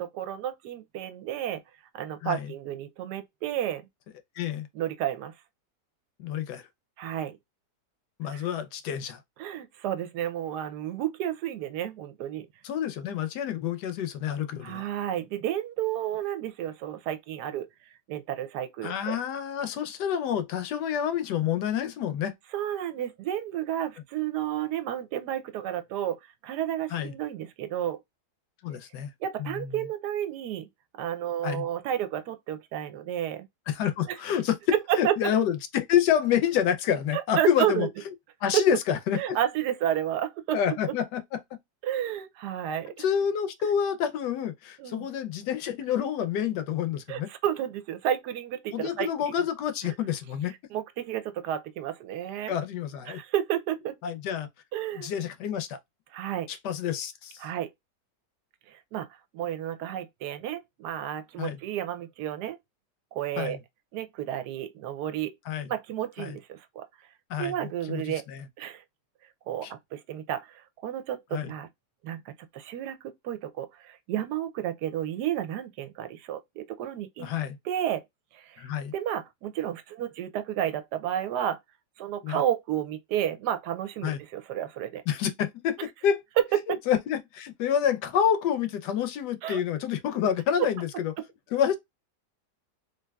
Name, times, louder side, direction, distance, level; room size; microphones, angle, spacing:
voice 1, 0.0-1.6 1.9-3.8 4.7-5.3 7.0-7.4 8.3-8.5 9.4-12.5 14.6-17.7 18.1-19.2 22.5-28.0 29.2-30.7 30.9-33.5 34.1-34.2 34.7-35.3 37.1-37.9 38.5-38.7 39.1-40.7 41.8-43.0 44.8-45.1 47.1-49.1 49.8-49.9 50.7-52.6 53.1-53.9 54.7-55.1 56.1-56.5 57.4-57.7 58.7-59.1 59.3-62.6 63.1-63.6 63.9-65.3 65.7-66.8 67.4-68.2 68.6-68.8 69.5-71.7 72.0-72.2 72.5-77.3 77.6-78.0 78.3-78.6 78.9-81.6 82.0-85.0 86.4-86.8 89.4-89.6 90.6-90.7, right 11 dB, 75° right, 1.1 m, -31 dB
voice 2, 4.4-4.7 6.2-6.6 8.2-9.2 12.6-14.9 18.8-22.3 26.9-27.1 28.6-29.1 29.4-29.8 31.4-31.7 33.7-37.9 38.4-39.4 40.5-41.4 43.0-47.3 48.7-50.5 52.5-53.2 54.0-54.5 55.0-55.8 56.5-57.4 61.4-61.6 63.4-63.6 65.5-65.7 66.2-66.4 67.3-68.0 68.3-68.4 69.6-69.7 71.3-71.5 77.2-77.6 78.6-78.9 82.2-82.4 84.0-84.2 85.1-86.2 86.9-90.9 91.5-91.8, left 9 dB, 75° left, 1.2 m, -28 dB
3.3 x 2.6 x 2.2 m
omnidirectional pair, 1.8 m